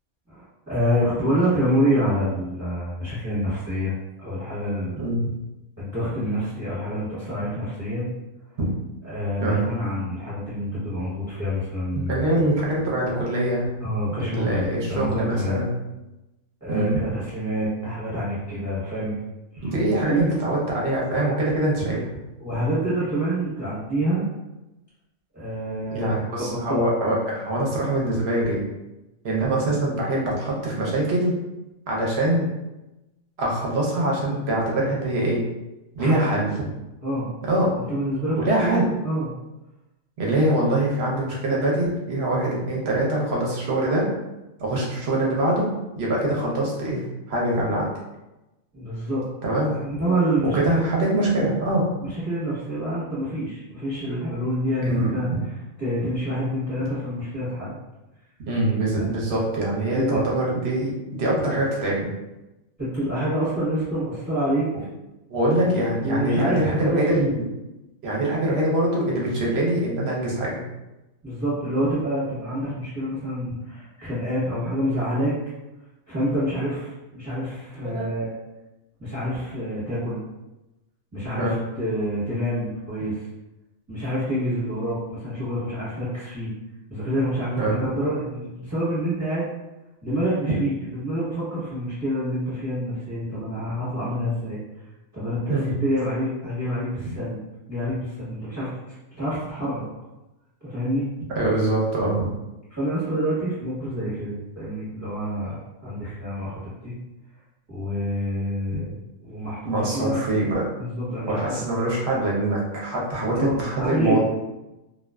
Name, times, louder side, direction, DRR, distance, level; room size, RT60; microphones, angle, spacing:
voice 1, 0.3-3.9 4.2-5.1 5.8-8.1 9.0-12.2 13.8-15.7 16.6-19.2 19.5-19.7 20.1-20.4 22.4-24.3 25.3-26.1 26.4-26.9 36.0-36.4 37.0-37.3 37.8-39.3 48.7-49.2 49.7-51.1 52.0-55.3 55.8-57.8 59.0-59.2 59.9-60.3 62.8-64.7 66.0-67.3 71.2-75.3 76.1-78.3 79.0-80.2 81.1-83.3 83.9-86.5 86.9-89.5 90.0-94.6 95.1-97.4 97.7-98.8 99.1-99.9 100.6-101.1 102.7-106.9 107.7-109.0 109.3-110.2 110.8-111.6 113.3-114.2, equal, 15° right, -12 dB, 0.8 m, -27 dB
voice 2, 11.9-13.7 14.2-15.7 16.7-16.9 19.6-22.1 25.9-28.6 29.2-31.3 31.9-32.5 33.4-35.4 35.9-36.5 37.5-37.7 38.4-38.9 40.2-44.1 44.6-47.9 49.4-49.7 50.5-51.9 54.8-55.4 58.5-62.1 65.3-67.4 68.0-70.6 77.8-78.1 81.4-81.5 87.6-87.8 95.5-95.7 101.4-102.3 108.7-108.8 109.7-110.7 111.3-114.2, right 1 dB, 55° right, -3 dB, 0.8 m, -24 dB
2.4 x 2.3 x 2.2 m, 0.98 s
omnidirectional pair, 1.4 m